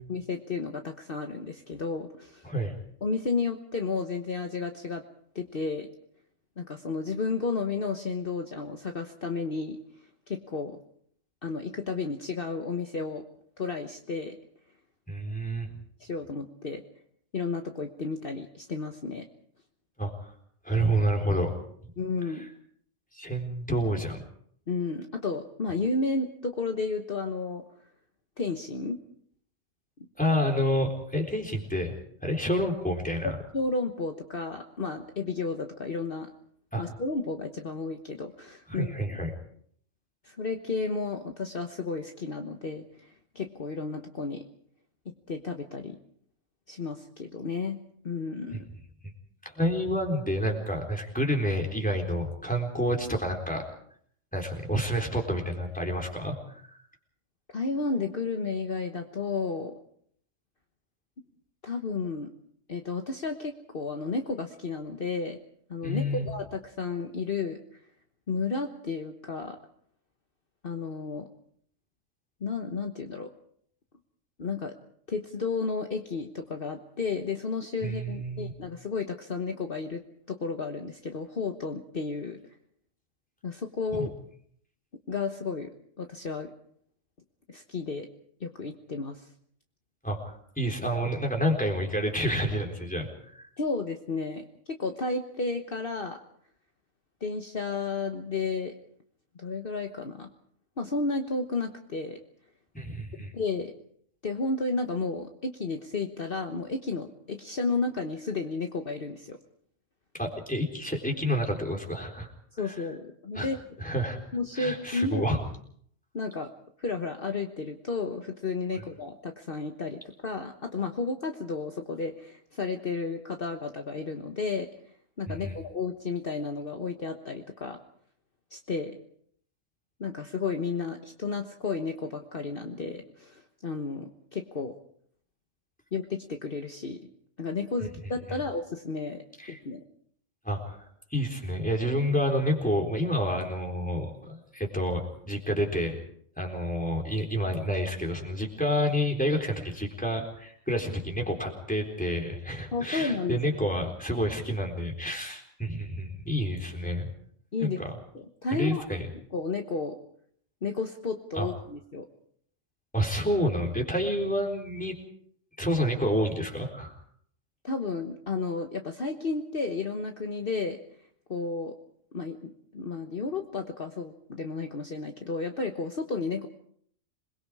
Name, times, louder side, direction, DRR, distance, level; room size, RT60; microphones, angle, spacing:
voice 1, 0.1-2.5 3.0-5.0 5.3-5.9 6.6-9.8 10.3-10.8 11.4-13.2 13.6-14.4 16.0-16.8 17.3-19.3 22.0-22.5 24.7-27.6 28.4-29.0 33.5-36.3 36.8-39.2 40.2-44.4 45.3-46.0 46.7-47.8 48.0-48.7 57.5-59.8 61.6-62.3 62.7-65.4 65.7-67.6 68.3-69.6 70.6-71.3 72.4-73.3 74.4-74.7 75.1-80.0 80.3-82.4 83.4-84.1 85.1-85.7 86.0-86.5 87.5-88.1 88.4-89.3 93.6-96.2 97.2-98.7 99.3-100.3 100.8-102.2 103.3-103.7 104.2-109.4 112.6-113.6 114.3-115.3 116.1-116.5 116.8-124.7 125.2-127.8 128.5-129.0 130.0-134.7 135.9-137.0 137.4-139.2 139.5-139.8 152.7-153.4 157.5-157.8 158.1-159.0 159.3-160.0 160.6-162.1 167.6-170.8 171.3-171.7 172.1-176.5, left 4 dB, 50° left, 5 dB, 1.4 m, -32 dB
voice 2, 2.4-2.7 15.1-15.7 20.0-20.3 20.6-21.5 23.1-24.2 30.2-31.9 32.2-33.4 36.7-36.8 38.7-39.3 49.4-53.6 54.3-56.6 65.8-66.3 77.8-78.5 83.9-84.1 90.0-93.4 102.7-103.3 110.1-112.3 112.6-112.7 113.3-113.5 113.8-114.2 114.5-115.4 125.3-125.5 138.3-138.4 139.4-139.6 140.5-140.8 141.1-146.0 146.4-157.1 157.6-157.9 158.5-159.1 161.3-161.5 162.9-164.9 165.6-166.9, equal, 5° left, 2 dB, 3.9 m, -29 dB
27.5 x 21.5 x 4.9 m, 0.63 s
omnidirectional pair, 1.3 m